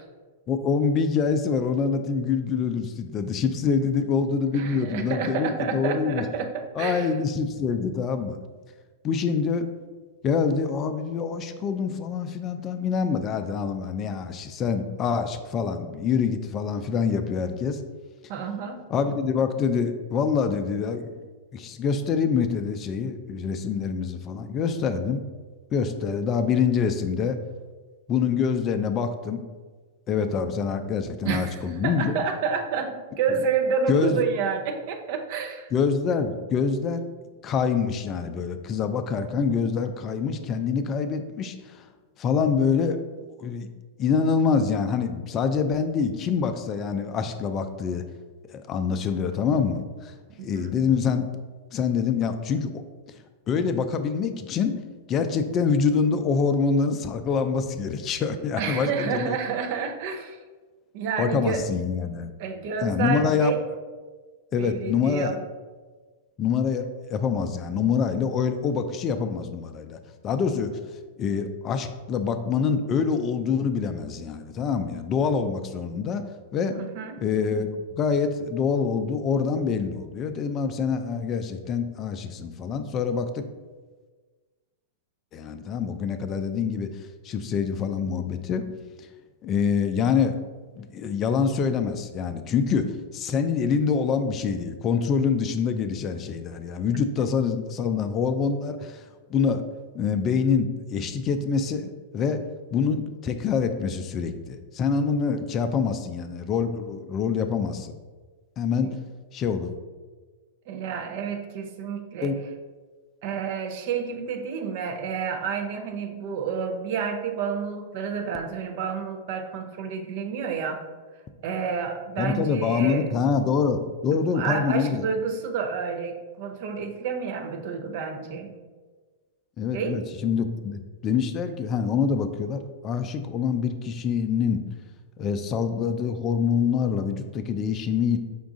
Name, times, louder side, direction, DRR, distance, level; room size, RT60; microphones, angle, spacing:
voice 1, 0.5-6.2 6.8-8.4 9.0-9.7 10.2-17.8 18.9-21.2 21.5-25.2 25.7-27.4 28.1-29.4 30.1-32.1 33.9-34.2 35.7-37.0 37.4-41.9 42.2-43.0 43.4-43.7 44.0-48.0 48.5-50.1 50.4-51.3 51.7-52.8 53.5-54.8 55.1-59.4 61.2-62.3 62.8-63.5 64.5-65.3 66.4-70.0 70.2-70.7 71.2-76.2 76.5-76.8 77.2-83.5 85.3-86.9 87.2-88.6 89.4-90.4 90.8-99.0 99.3-99.6 99.9-101.9 102.1-102.4 102.7-107.9 108.6-108.9 109.3-109.7 112.2-112.3 122.2-125.0 129.6-134.6 135.2-138.2, left 6 dB, 35° left, 9 dB, 0.3 m, -25 dB
voice 2, 4.5-7.1 18.3-18.8 31.2-35.7 50.5-50.8 58.6-60.4 60.9-61.6 62.4-63.6 64.6-65.4 76.7-77.2 108.8-109.0 110.7-112.3 113.2-120.8 121.4-123.1 124.1-128.5 129.7-130.1, right 6 dB, 55° right, 5 dB, 0.5 m, -29 dB
5.1 x 2.4 x 3.6 m, 1.4 s
hypercardioid pair, 100°, 0 cm